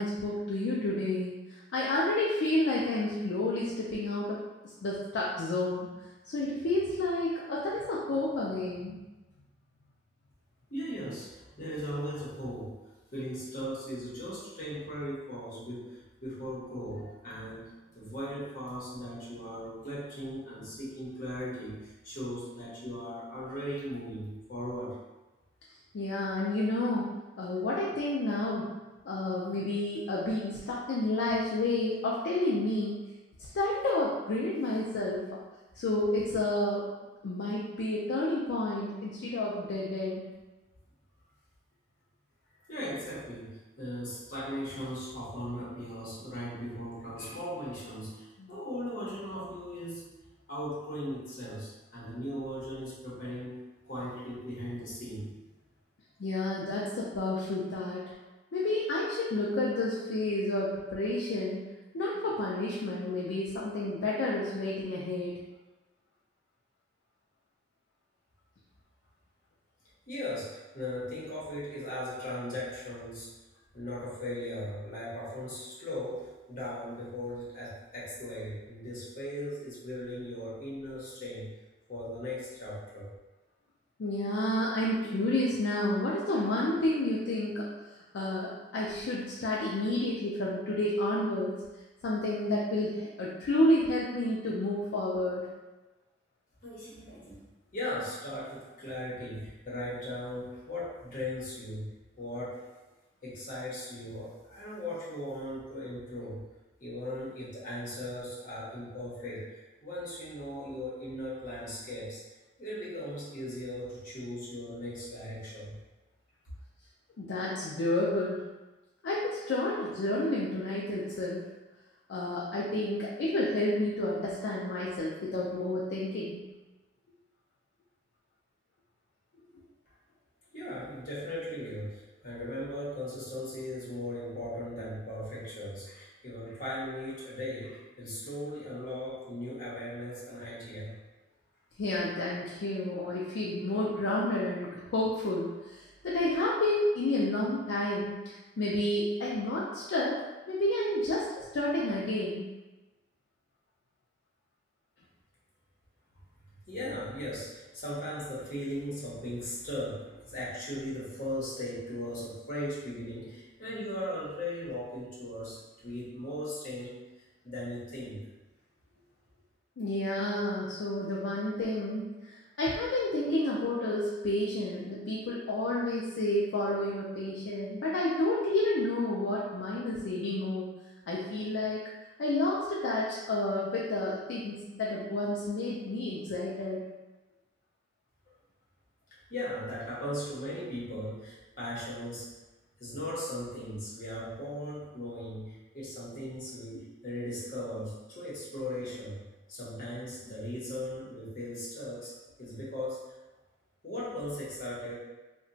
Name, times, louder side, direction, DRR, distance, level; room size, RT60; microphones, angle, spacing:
voice 1, 0.0-4.4 4.8-5.9 6.3-9.0 25.9-27.1 27.4-28.7 29.1-33.0 33.5-35.4 35.8-36.9 37.2-40.3 48.4-48.5 56.2-58.0 58.5-61.6 61.9-65.4 84.0-87.7 88.1-91.5 92.0-95.5 117.2-118.4 119.0-121.4 122.1-126.4 141.8-150.2 150.5-152.5 169.8-180.7 181.1-181.9 182.2-186.8, left 1 dB, 80° left, -5 dB, 0.4 m, -30 dB
voice 2, 10.7-12.7 13.1-17.7 17.9-25.0 42.7-43.5 43.8-50.1 50.5-53.6 53.8-55.3 70.1-73.3 73.7-81.5 81.9-83.1 96.6-97.5 97.7-101.9 102.2-102.7 103.2-106.4 106.8-112.2 112.6-115.8 130.5-140.9 156.7-167.0 167.4-168.2 189.3-192.3 192.8-199.2 199.5-202.1 202.4-203.0 203.8-204.9, left 1 dB, 50° left, -7 dB, 0.9 m, -38 dB
2.8 x 2.2 x 2.6 m, 1.1 s
head